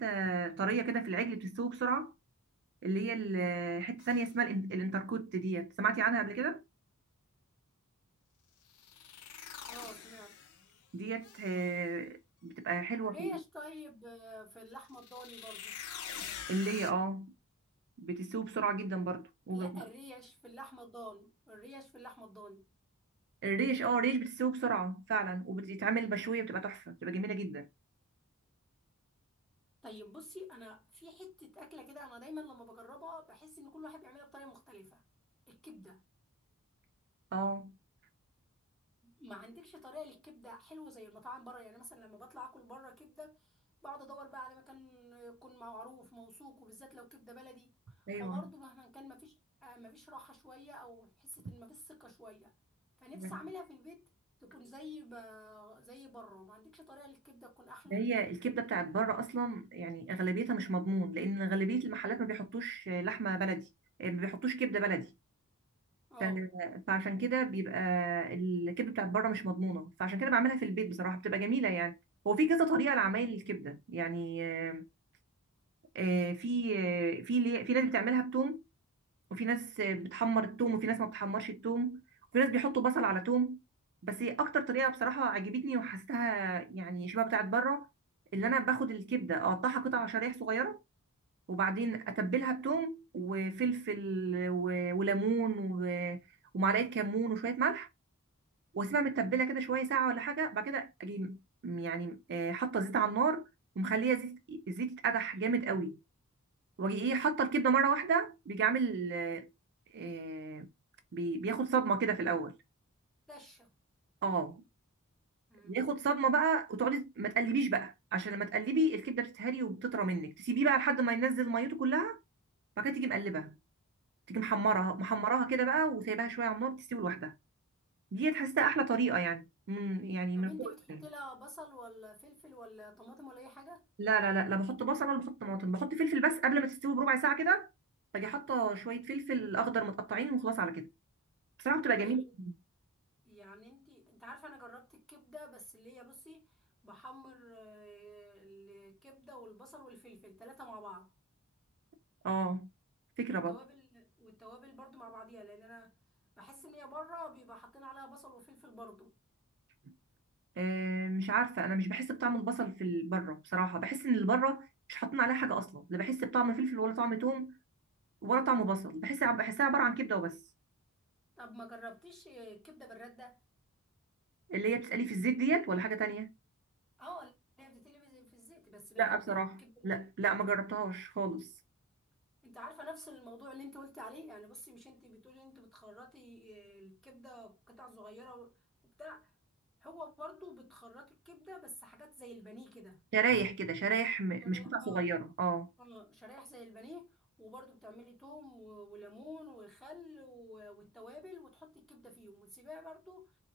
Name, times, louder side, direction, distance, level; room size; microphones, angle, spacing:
voice 1, 0.0-2.1 2.8-6.6 10.9-12.2 12.4-13.4 16.5-17.3 18.0-19.8 23.4-27.7 37.3-37.7 48.1-48.4 53.2-53.3 57.9-63.7 64.0-65.1 66.2-71.9 72.3-74.8 75.9-78.6 79.3-82.0 82.3-83.6 84.0-87.9 88.3-90.8 91.5-96.2 96.5-97.9 98.7-103.5 103.8-106.0 106.8-109.5 109.9-110.7 111.1-112.5 114.2-114.6 115.7-122.2 122.8-123.6 124.3-127.3 128.1-130.5 134.0-137.7 138.1-140.9 141.6-142.2 152.2-152.7 153.2-153.6 160.6-167.5 168.2-170.4 174.5-176.3 179.0-179.6 179.8-181.5 193.1-195.7, right 4 dB, 50° right, 0.4 m, -32 dB
sound 1, 4.0-4.3 8.7-10.8 11.2-11.9 14.9-16.9, left 8 dB, 85° left, 0.6 m, -46 dB
voice 2, 9.7-10.4 12.9-15.8 19.5-22.7 29.8-35.0 35.5-36.0 39.0-43.4 43.8-47.7 48.0-52.5 53.0-54.1 54.4-58.0 66.1-66.5 113.3-113.7 115.5-115.8 125.1-125.2 130.3-133.8 142.0-142.2 143.2-146.4 146.8-151.1 153.3-155.9 156.4-159.1 171.4-173.4 177.0-179.9 182.4-188.6 189.0-189.3 189.8-193.0 194.4-195.2 195.8-203.3, left 1 dB, ahead, 1.1 m, -50 dB
3.9 x 2.8 x 2.4 m
head